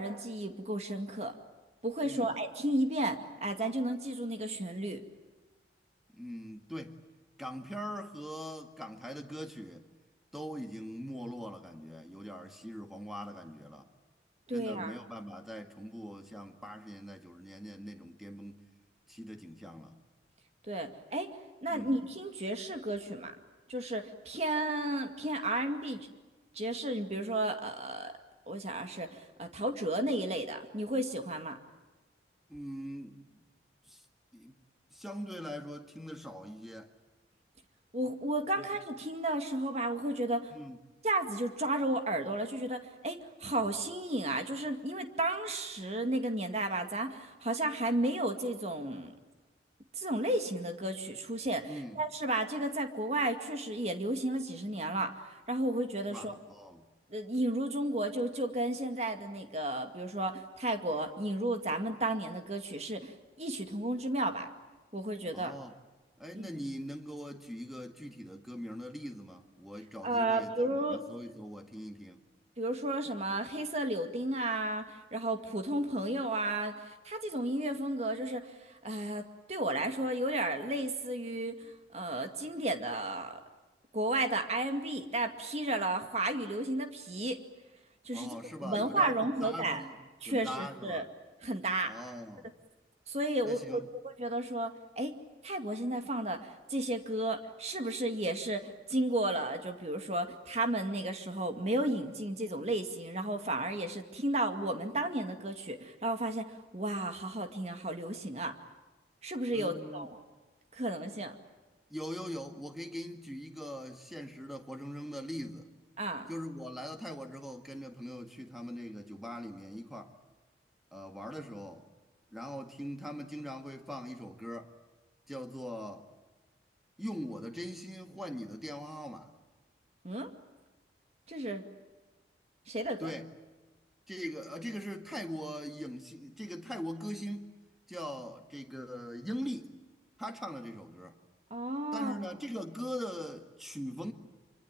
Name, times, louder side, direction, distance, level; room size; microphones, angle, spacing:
voice 1, 0.0-1.3 1.8-5.0 14.5-14.9 20.7-21.3 21.6-23.3 23.7-26.1 26.5-28.1 28.5-31.6 37.9-40.5 41.0-49.1 50.0-56.3 57.1-64.5 64.9-65.5 66.3-66.5 70.0-71.0 72.6-83.4 83.9-87.4 88.0-89.8 90.2-91.0 91.4-91.9 93.1-95.1 95.4-106.5 106.7-108.5 109.2-110.1 110.7-111.3 116.0-116.3 130.0-130.3 131.3-131.6 132.7-133.1 141.5-142.1, right 1 dB, 35° right, 2.2 m, -33 dB
voice 2, 2.0-2.3 6.1-7.0 7.4-9.9 10.3-13.9 14.5-18.6 19.1-20.0 21.7-21.9 32.5-33.5 33.9-34.0 34.3-34.6 34.9-36.9 38.6-38.7 40.5-40.8 51.7-52.0 56.1-56.9 65.3-65.7 66.2-72.3 88.1-90.0 90.3-91.1 91.9-92.5 93.4-93.9 109.5-110.1 111.9-115.7 116.3-120.2 120.9-121.9 122.3-124.7 125.3-126.1 127.0-129.3 133.0-133.3 134.1-137.5 137.9-139.7 140.2-141.2 141.9-144.1, equal, ahead, 1.8 m, -42 dB
25.5 x 25.0 x 9.0 m
head